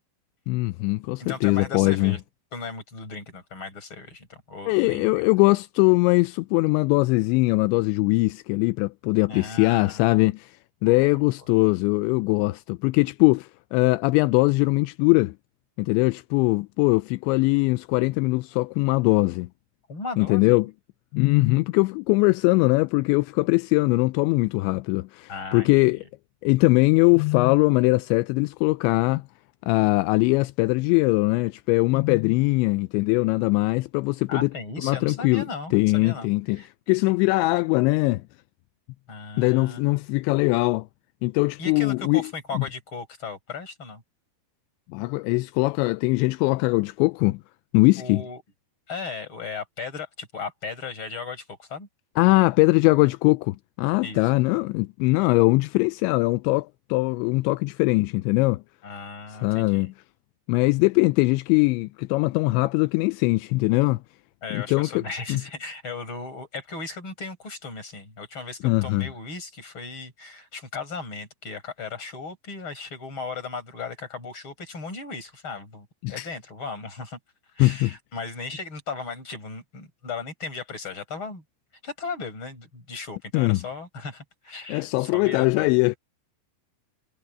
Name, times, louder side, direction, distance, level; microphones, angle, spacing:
voice 1, 0.5-2.2 4.7-10.6 10.8-15.3 15.8-19.5 20.2-20.7 21.1-26.0 26.4-29.2 29.7-34.5 34.8-35.5 35.7-38.2 39.4-40.9 41.2-42.3 42.5-42.6 44.9-47.4 47.7-48.2 52.2-58.6 59.4-59.9 60.5-64.0 64.5-65.0 65.3-65.4 68.6-69.1 76.0-76.3 77.6-77.9 83.3-83.6 84.7-86.0, left 23 dB, 85° left, 2.8 m, -21 dB
voice 2, 1.2-2.2 2.5-5.3 9.3-10.3 10.8-11.1 19.9-20.6 25.3-25.9 34.3-36.3 36.5-36.7 39.1-39.9 41.6-44.0 48.0-48.4 48.9-51.9 54.0-54.2 58.8-59.9 64.4-77.2 77.5-81.4 81.8-85.7, left 4 dB, 25° left, 6.3 m, -36 dB
omnidirectional pair, 5.2 m